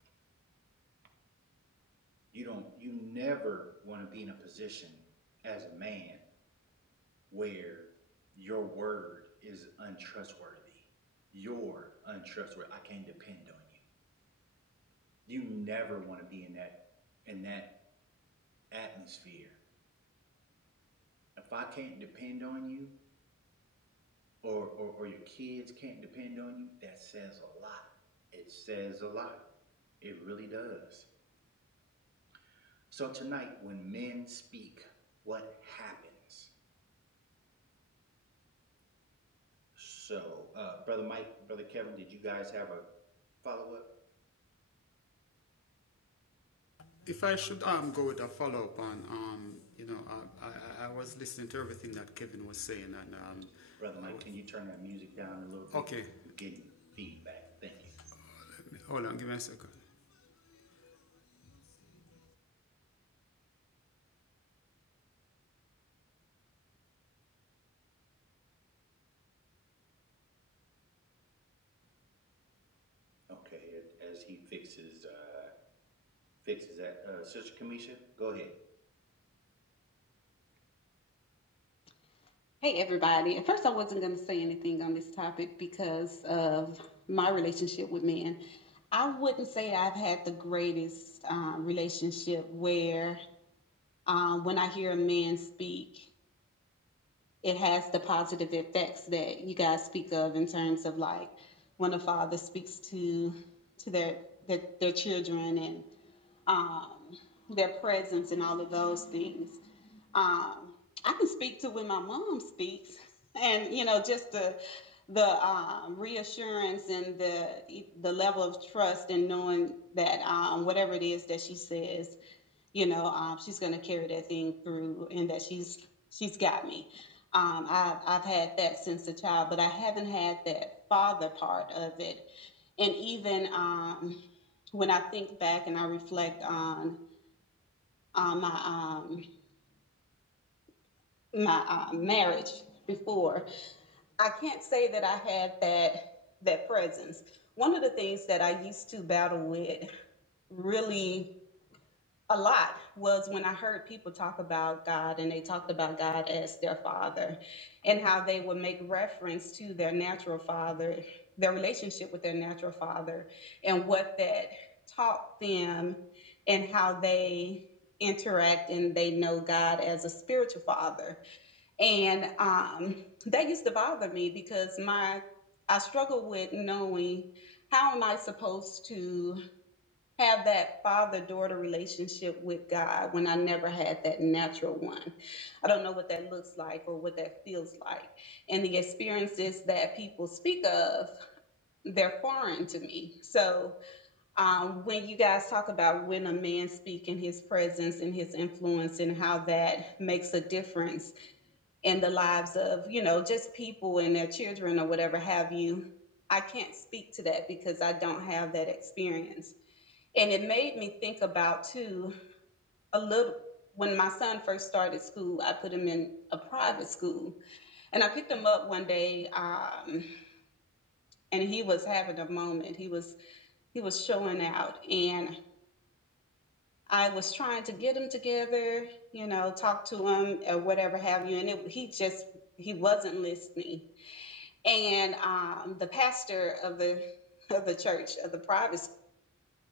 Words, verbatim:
You don't, you never want to be in a position as a man where your word is untrustworthy. You're untrustworthy. I can't depend on you. You never want to be in that in that atmosphere. If I can't depend on you, or, or, or your kids can't depend on you, that says a lot. It says a lot. It really does. So tonight, when men speak, what happens? So, uh, Brother Mike, Brother Kevin, did you guys have a follow-up? If I should um, go with a follow-up on, um, you know, I, I, I was listening to everything that Kevin was saying. and um, Brother Mike, can you turn that music down a little bit? Okay. We're getting feedback. Thank you. Let me, hold on, give me a second. Okay, as he fixes... Uh, Fixes that. Uh, Sister Kamisha, go ahead. Hey, everybody. At first, I wasn't going to say anything on this topic because of my relationship with men. I wouldn't say I've had the greatest uh, relationship where um, when I hear a man speak, it has the positive effects that you guys speak of in terms of like when a father speaks to to their their, their children and Um, their presence and all of those things. Um, I can speak to when my mom speaks, and you know, just the the um, reassurance and the the level of trust and knowing that um, whatever it is that she says, you know, um, she's going to carry that thing through, and that she's she's got me. Um, I've I've had that since a child, but I haven't had that father part of it, and even. Um, When I think back and I reflect on, on my um, my uh, marriage before, I can't say that I had that that presence. One of the things that I used to battle with really a lot was when I heard people talk about God and they talked about God as their father and how they would make reference to their natural father, their relationship with their natural father, and what that taught them and how they interact and they know God as a spiritual father. And um, that used to bother me because my I struggle with knowing how am I supposed to have that father-daughter relationship with God when I never had that natural one. I don't know what that looks like or what that feels like. And the experiences that people speak of, they're foreign to me. So um, when you guys talk about when a man speaks in his presence and his influence and how that makes a difference in the lives of, you know, just people and their children or whatever have you, I can't speak to that because I don't have that experience. And it made me think about, too, a little, when my son first started school, I put him in a private school. And I picked him up one day, um, and he was having a moment. He was he was showing out. And I was trying to get him together, you know, talk to him or whatever have you. And it, he just, he wasn't listening. And um, the pastor of the of the church, of the private school,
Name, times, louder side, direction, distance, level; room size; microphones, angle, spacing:
voice 1, 2.3-5.0 5.4-6.2 7.3-7.9 8.3-10.8 11.3-13.8 15.3-16.7 17.2-17.6 18.7-19.6 21.5-23.0 24.4-27.8 28.3-29.4 30.0-31.0 32.4-34.9 35.2-36.5 39.8-42.9 43.4-43.8 53.8-55.8 56.2-57.9 73.3-75.5 76.4-78.5, right 2 dB, 50° right, 1.6 m, -43 dB
voice 2, 47.1-53.5 55.7-56.0 58.9-59.6, left 4 dB, 85° left, 0.9 m, -38 dB
voice 3, 82.6-88.6 88.9-90.9 91.2-93.3 94.1-96.0 97.4-101.5 101.8-103.4 103.9-104.2 104.5-105.8 106.5-107.2 107.5-110.7 111.0-113.1 113.3-114.8 115.1-122.3 122.7-125.8 126.1-130.6 130.9-132.5 132.8-134.2 134.7-136.9 138.1-139.3 141.3-143.7 144.2-146.0 146.4-147.1 147.6-150.0 150.5-151.3 152.3-164.7 165.0-167.6 168.0-171.4 171.8-175.2 175.7-179.5 180.2-191.3 191.8-193.1 193.3-194.0 194.4-201.3 201.8-205.9 206.3-209.3 210.1-212.2 212.9-213.3 213.8-220.3 221.3-223.4 223.7-225.4 226.9-232.1 232.6-237.1 237.5-238.9, left 3 dB, 25° left, 0.7 m, -31 dB
13.0 x 11.0 x 3.9 m
head